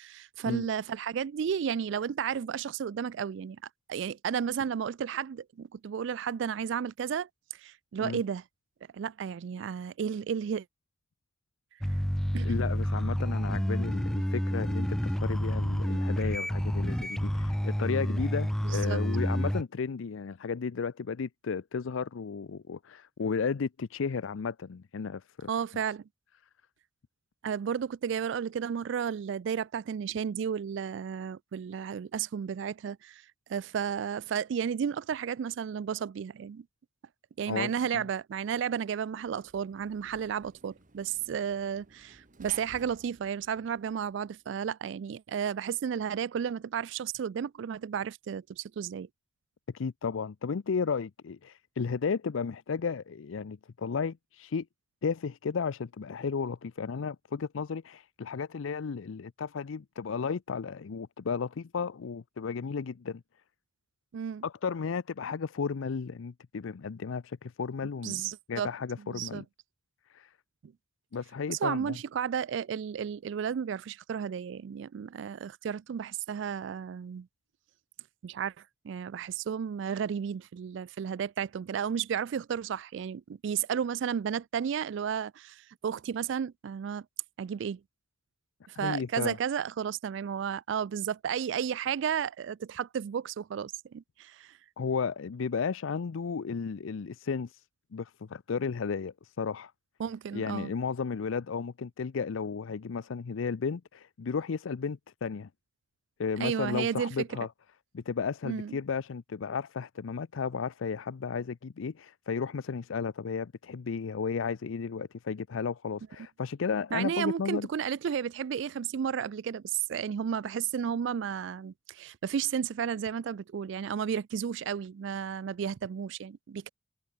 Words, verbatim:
إمم. فال فالحاجات دي يعني لو أنت عارف بقى الشخص اللي قدّامك أوي يعني أ يعني أنا مثلًا لمّا قُلت لحد كنت باقول لحد أنا عايزة أعمل كذا، اللي هو إيه إمم. ده؟ لأ يعني آآ إيه ال إيه اله لأ، بس عامةً أنا عاجباني ال الفكرة اللي أنتِ بتفكّري بيها ال الهدايا والحاجات اللي زي دي، الطريقة جديدة آآ بالضبط. وعامةً trendy يعني الحاجات دي دلوقتي بدأت تظهر و وبدأت تتشهر عامةً هنا في آه في مصر. فعلًا. آآ برضه كنت جايبة له قبل كده مرّة الدايرة بتاعة النيشان دي وال وال والأسهم بتاعتها، آآ ف فيعني دي من أكتر الحاجات مثلًا اللي انبسط بيها يعني. يعني مع هو إنها إمم. لعبة مع إنها لعبة أنا جايباها من محل أطفال، مع إنها محل ألعاب أطفال، بس بس هي حاجة لطيفة يعني وساعات بنلعب بيها مع بعض، فلأ يعني آآ باحس إن الهدايا كل ما تبقى عارف الشخص اللي قدّامك، كل ما هتبقى عارف ت تبسطه إزاي. أكيد طبعًا. طَب أنتِ إيه رأيِك آآ الهدايا بتبقى محتاجة يعني تطلّعي شيء تافه كده عشان تبقى حلوة ولطيفة، يعني أنا في وجهة نظري الحاجات اللي هي ال ال التافهة دي بتبقى light على وبتبقى لطيفة وبتبقى جميلة جدًا. إمم. أكتر من هي تبقى حاجة formal لإن أنتِ بتبقي مقدّماها بشكل formal وجايبة بالضبط، حاجة formal. بالضبط. بس حقيقي بُص هو عمومًا فعلًا في قاعدة أ ال ال الولاد ما بيعرفوش يختاروا هدايا يعني م آآ اختياراتهم باحسها مش عارفة، يعني باحسّهم غريبين في ال في الهدايا بتاعتهم كده أو مش بيعرفوا يختاروا صح، يعني بيسألوا مثلًا بنات تانية اللي هو أختي مثلًا اللي هو أجيب إيه؟ حقيقي فكذا، فعلًا. كذا، خلاص تمام هو آه بالضبط، أي أي حاجة تتحط في box وخلاص يعني. هو بيبقاش عنده ال ال الsense ب في اختيار الهدايا الصراحة. ممكن يعني آه. معظم الولاد آه ممكن تلجأ لو هيجيب مثلًا هدية لبنت، بيروح يسأل بنت تانية. آآ مثلًا أيوه لو هي دي الفكرة. صاحبتها بتبقى أسهل إمم. بكتير بقى عشان تبقى عارفة اهتماماتها وعارفة هي حابة عايزة تجيب إيه، فيروح مثلًا يسألها طَب هي بتحب إيه أو هي عايزة إيه دلوقتي فيجيبها لها وخلاص. إمم. فعشان كده مع أنا إن في هي وجهة ممكن نظري تكون قالت له هي بتحب إيه خمسين مرّة قبل كده، بس يعني هم باحس إن هم ما ما فيش sense فعلًا زي ما أنت بتقول يعني أو ما بيركّزوش أوي، ما ما بيهتموش يعني بيك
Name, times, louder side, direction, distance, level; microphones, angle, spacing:
voice 1, 0.0-3.6 3.9-8.4 8.9-10.6 12.3-12.6 18.6-19.0 25.5-26.0 27.4-33.2 33.5-36.6 37.4-49.1 64.1-64.4 68.0-68.7 69.1-69.4 70.6-70.7 71.5-77.3 78.2-78.5 78.8-87.0 87.4-87.8 88.7-94.6 100.0-100.7 106.4-107.3 108.4-108.8 116.9-126.7, right 7 dB, 65° right, 0.3 m, -33 dB
sound 1, 11.8-19.6, equal, 5° left, 0.5 m, -29 dB
voice 2, 12.4-25.5 37.5-38.1 49.7-54.7 55.0-63.2 64.4-68.2 68.5-69.4 70.1-70.3 71.1-72.0 88.8-89.4 94.8-97.6 97.9-99.7 100.3-105.5 106.2-107.5 107.9-117.7, left 5 dB, 85° left, 0.5 m, -34 dB
Sliding door / Slam, 39.2-44.6, right 4 dB, 40° right, 1.6 m, -56 dB
head